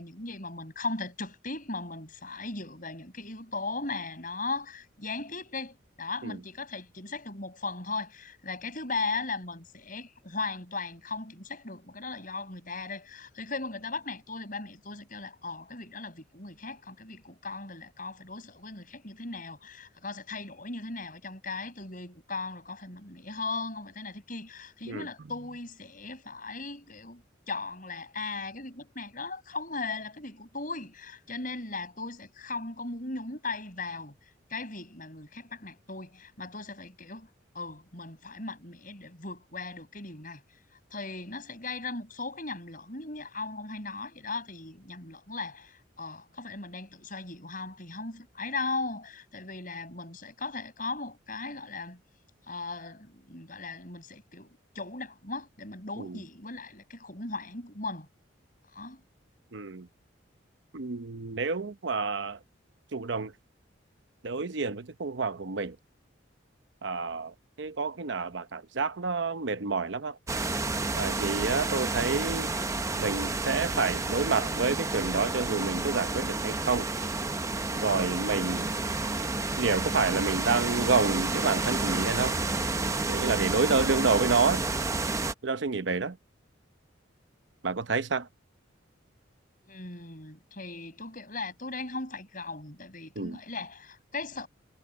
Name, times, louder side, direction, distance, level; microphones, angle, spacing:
voice 1, 0.0-34.1 34.5-37.3 37.5-40.4 40.9-52.0 52.5-58.1 58.7-59.0 89.6-94.5, left 3 dB, 45° left, 7.1 m, -38 dB
voice 2, 59.5-59.9 60.7-62.4 62.9-63.3 64.2-65.8 66.8-70.2 71.0-72.5 73.0-76.9 77.8-78.7 79.6-82.4 83.1-84.6 85.4-86.2 87.6-88.3 93.2-93.4, right 4 dB, 70° right, 0.8 m, -29 dB
sound 1, 70.3-85.3, right 3 dB, 15° right, 0.6 m, -30 dB
head